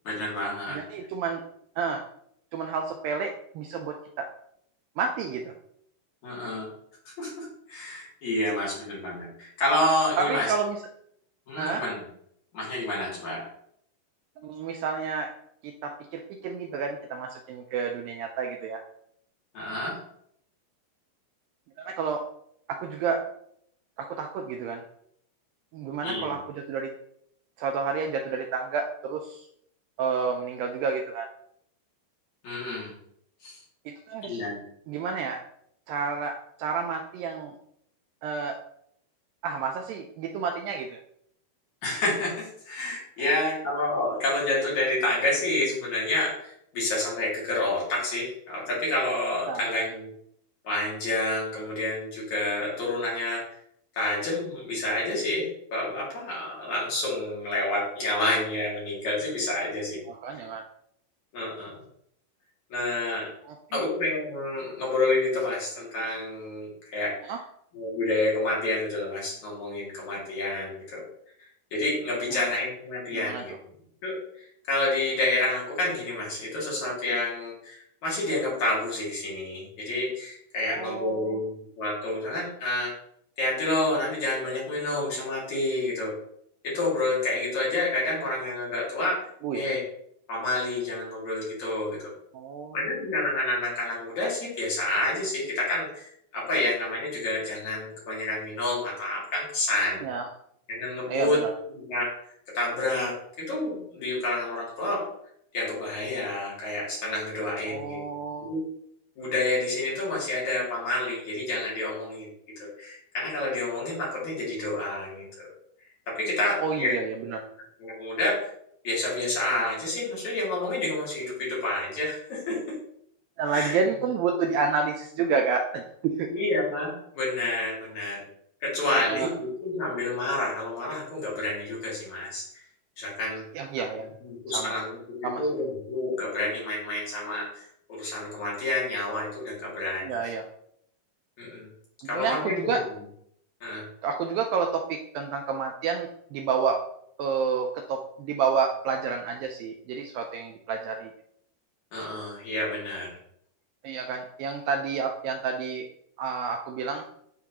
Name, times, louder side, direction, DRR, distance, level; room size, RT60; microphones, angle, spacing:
voice 1, 0.0-0.8 6.2-6.7 7.2-10.5 11.5-12.0 12.5-13.4 19.5-20.0 26.0-26.4 32.4-32.9 33.4-33.6 34.2-34.6 41.8-50.1 50.6-53.4 53.9-60.0 61.3-61.8 62.7-63.3 63.7-67.3 67.7-71.0 71.7-73.5 74.0-82.9 83.4-86.1 86.6-89.2 89.5-89.8 90.3-92.0 92.7-100.1 100.7-101.4 101.8-102.1 102.5-105.1 105.5-108.0 108.4-108.6 109.2-112.3 112.8-115.2 116.1-116.9 117.8-118.4 118.8-122.8 123.5-123.8 126.3-128.2 128.6-132.6 133.0-133.4 134.2-140.3 141.4-141.7 142.0-142.8 143.6-143.9 151.9-153.2, left 2 dB, 55° left, -5 dB, 3.2 m, -29 dB
voice 2, 0.7-1.4 1.8-2.1 2.5-4.3 5.0-5.5 10.2-10.8 11.6-11.9 14.4-15.3 15.6-18.8 21.8-22.2 22.7-23.3 24.0-24.8 25.7-26.9 27.6-29.5 30.0-31.3 33.9-34.4 34.9-35.4 35.9-37.5 38.2-38.6 39.4-41.0 49.5-49.9 60.1-60.6 63.7-63.9 67.3-67.4 72.3-72.4 73.1-73.4 80.7-81.4 89.4-89.7 92.3-92.8 100.0-100.3 101.1-101.5 107.6-108.5 116.6-117.4 123.4-126.3 129.1-129.3 133.5-134.1 134.5-134.8 135.2-135.5 140.0-140.4 142.0-142.8 144.0-146.8 147.2-151.1 153.8-155.9 156.2-157.0, right 5 dB, 85° right, 3 dB, 2.1 m, -30 dB
9.2 x 3.7 x 2.9 m, 0.69 s
omnidirectional pair, 4.5 m